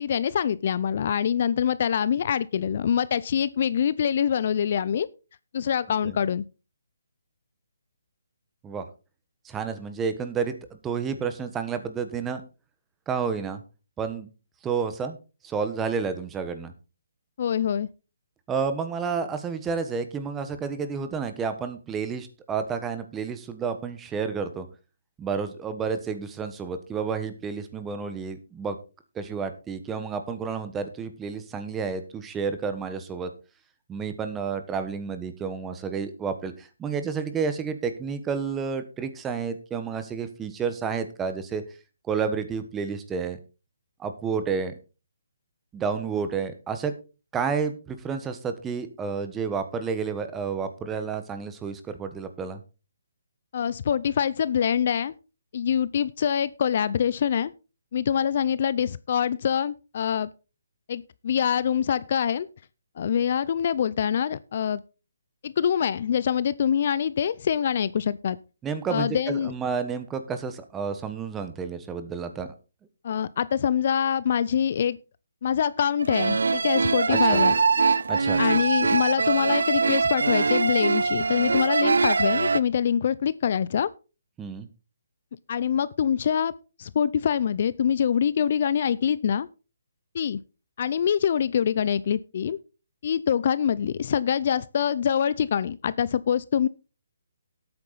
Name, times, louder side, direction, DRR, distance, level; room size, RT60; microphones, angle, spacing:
voice 1, 0.0-5.1 5.5-6.4 17.4-17.9 53.5-55.1 55.5-57.5 57.9-60.3 60.9-62.5 63.0-64.8 65.4-68.4 68.9-69.5 73.0-75.0 75.4-77.6 78.4-83.9 85.5-86.5 86.8-89.5 90.1-90.4 90.8-92.6 93.0-96.7, left 8 dB, 50° left, 18 dB, 0.5 m, -25 dB
voice 2, 9.4-12.4 13.1-13.6 14.0-14.3 14.6-15.2 15.4-16.7 18.5-24.7 25.2-28.8 29.1-33.3 33.9-41.6 42.1-43.4 44.0-44.7 45.7-46.9 47.3-52.6 68.6-72.5 77.1-77.4 78.1-78.4 84.4-84.7, right 6 dB, 10° right, 9 dB, 1.2 m, -30 dB
Accordion-music-clean, 76.0-82.6, right 4 dB, 80° right, 0.5 m, -22 dB
12.5 x 8.8 x 4.1 m, 0.32 s
hypercardioid pair, 155°, 0 cm